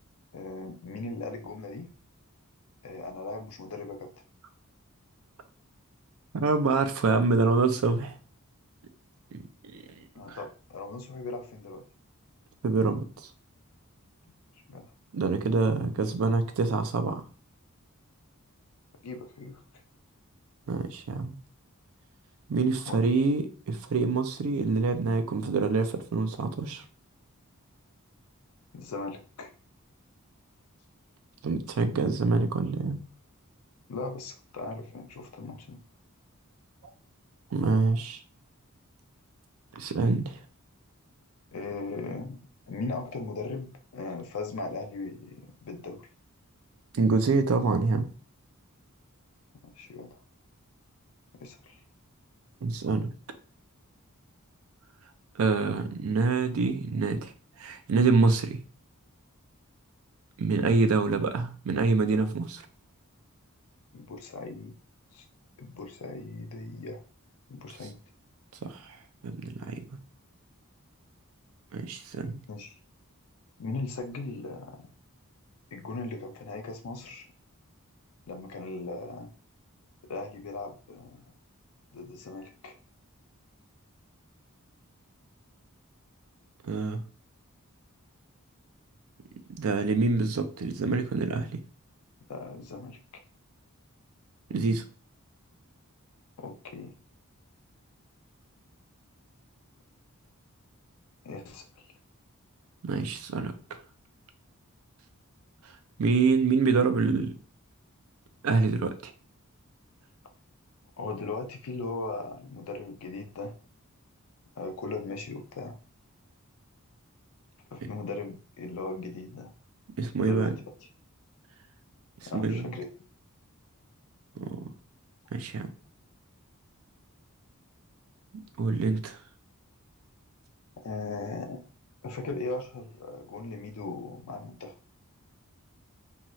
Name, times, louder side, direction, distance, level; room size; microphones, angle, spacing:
voice 1, 0.3-1.9 2.8-4.1 10.1-11.8 14.7-14.9 19.0-19.6 22.9-23.2 28.7-29.5 33.9-35.8 41.5-46.1 49.6-50.2 51.3-51.8 63.9-64.7 65.1-65.3 65.6-67.0 67.5-68.0 72.5-72.7 73.6-74.9 75.7-77.3 78.3-79.3 80.1-81.3 81.9-82.8 92.3-93.0 96.4-96.9 101.2-101.9 111.0-113.5 114.6-115.8 117.7-119.5 120.2-120.5 122.3-122.9 130.8-131.6 132.0-134.7, left 3 dB, 75° left, 0.4 m, -38 dB
voice 2, 6.3-8.2 9.3-9.4 9.6-10.4 12.6-13.1 15.1-17.2 20.7-21.4 22.5-26.8 31.4-33.0 37.5-38.2 39.7-40.4 46.9-48.1 52.6-53.1 55.4-57.3 57.6-58.6 60.4-62.6 68.6-69.0 69.2-69.8 71.7-72.4 86.6-87.0 89.6-91.6 94.5-94.8 102.8-103.5 106.0-107.3 108.4-109.1 120.0-120.5 122.2-122.7 124.4-124.7 125.3-125.7 128.3-129.2, right 4 dB, 70° right, 0.4 m, -26 dB
2.7 x 2.3 x 3.0 m
head